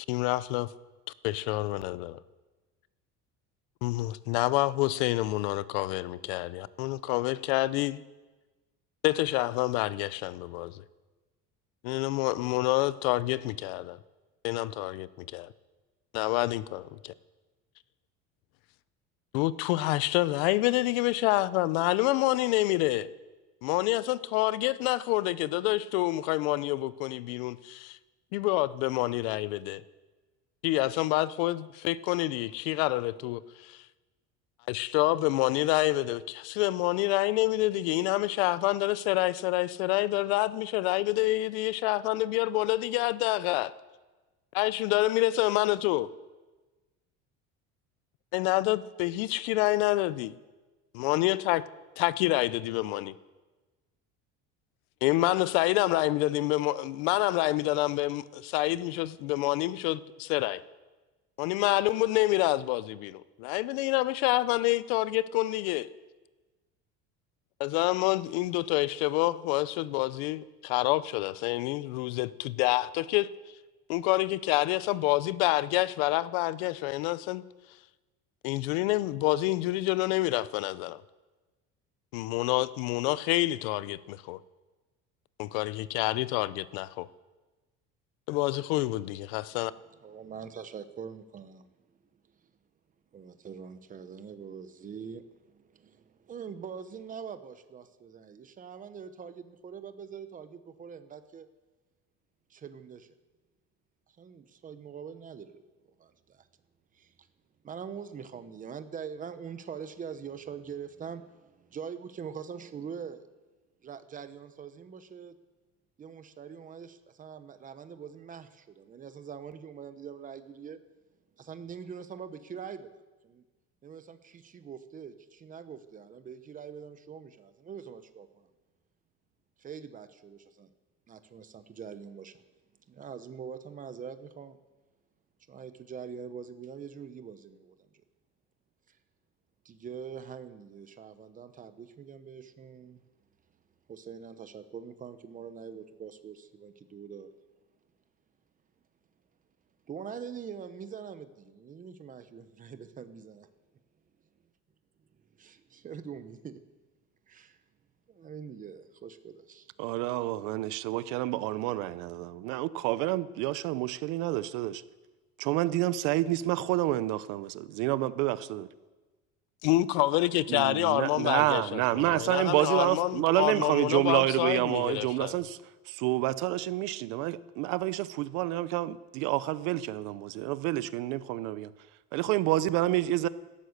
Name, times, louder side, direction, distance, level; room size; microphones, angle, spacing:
voice 1, 0.1-0.7 1.2-2.2 3.8-8.0 9.0-10.8 11.8-14.0 14.4-15.5 16.1-17.1 19.3-23.1 23.6-28.0 28.3-29.8 30.6-33.8 34.7-43.7 44.5-46.1 48.3-50.4 50.9-51.6 52.0-53.1 55.0-60.6 61.4-65.9 67.6-73.3 73.9-77.4 78.4-81.0 82.1-84.4 85.4-87.1 88.3-89.7 169.6-175.4, left 18 dB, 90° left, 0.7 m, -27 dB
voice 2, 90.0-91.7 93.1-101.5 102.5-103.1 104.2-105.7 106.0-106.5 106.9-107.1 107.6-113.2 113.8-115.4 116.0-120.8 121.4-122.9 123.2-123.4 123.8-128.5 129.6-130.7 131.1-132.4 132.9-134.6 135.5-137.7 139.6-143.0 143.9-147.3 149.9-153.4 155.4-156.6 157.3-157.6 158.1-159.7, right 7 dB, 25° right, 1.0 m, -43 dB
voice 3, 159.8-164.8 165.4-168.7 170.5-175.6 175.9-181.7 182.1-183.3, right 16 dB, 80° right, 0.8 m, -28 dB
16.5 x 12.5 x 6.7 m
cardioid pair, 140°, 30 cm